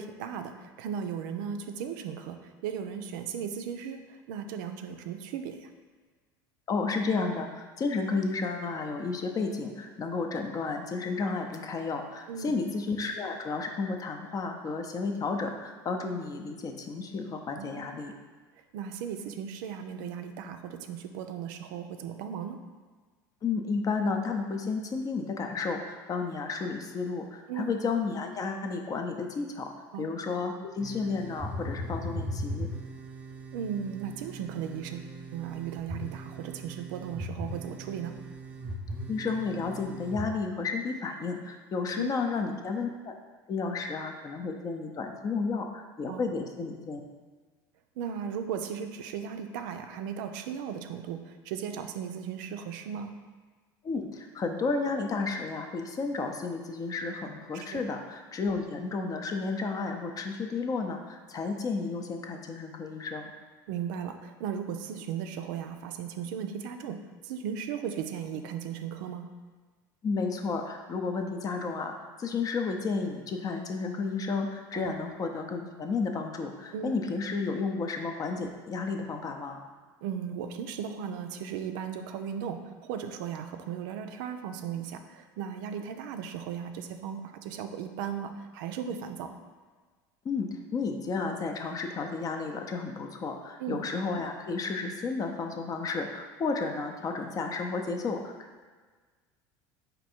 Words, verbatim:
挺大的，看到有人呢去精神科，也有人选心理咨询师，那这两者有什么区别呀？哦，是这样的，精神科医生啊有医学背景，能够诊断精神障碍并开药。心理咨询师啊主要是通过谈话和行为调整，帮助你理解情绪和缓解压力。那心理咨询师呀，面对压力大或者情绪波动的时候，会怎么帮忙呢？嗯，一般呢他们会先倾听你的感受，帮你啊梳理思路，还会嗯，教你啊压力管理的技巧，比如哦，说呼吸训练呢，或者是放松练习。嗯，那精神科的医生啊，遇到压力大或者情绪波动的时候会怎么处理呢？医生会了解你的压力和身体反应，有时呢让你填问卷，必要时啊可能会建议短期用药，也会给哦，心理建议。那如果其实只是压力大呀，还没到吃药的程度，直接找心理咨询师合适吗？嗯，很多人压力大时呀，会先找心理咨询师，很合适是，的。只有严重的睡眠障碍或持续低落呢，才建议优先看精神科医生。明白了。那如果咨询的时候呀，发现情绪问题加重，咨询师会去建议看精神科吗？没错儿，如果问题加重啊，咨询师会建议你去看精神科医生，这样能获得更全面的帮助。哎，你平嗯。时有用过什么缓解压力的方法吗？嗯，我平时的话呢，其实一般就靠运动，或者说呀和朋友聊聊天儿放松一下。那压力太大的时候呀，这些方法就效果一般了，还是会烦躁。嗯，你已经啊在尝试调节压力了，这很不错。有时嗯，候呀，可以试试新的放松方式，或者呢调整下生活节奏，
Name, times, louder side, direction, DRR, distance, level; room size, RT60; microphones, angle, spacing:
voice 1, 0.0-5.7 12.3-12.6 17.6-17.8 18.7-22.6 27.5-27.7 29.9-30.1 33.5-38.2 42.0-42.1 46.1-46.3 48.0-53.2 57.7-57.8 63.7-69.3 74.7-74.9 76.7-77.0 80.0-89.3 93.6-93.8, right 8 dB, 80° right, 7 dB, 0.4 m, -36 dB
voice 2, 6.7-18.1 23.4-29.7 30.0-32.7 39.1-43.1 43.5-47.0 53.8-63.3 70.0-79.6 90.2-98.3, left 4 dB, 35° left, 4 dB, 0.5 m, -32 dB
sound 1, 30.8-40.2, right 1 dB, 15° right, 0.7 m, -39 dB
4.5 x 2.6 x 4.3 m, 1.4 s
supercardioid pair, 100°, 11 cm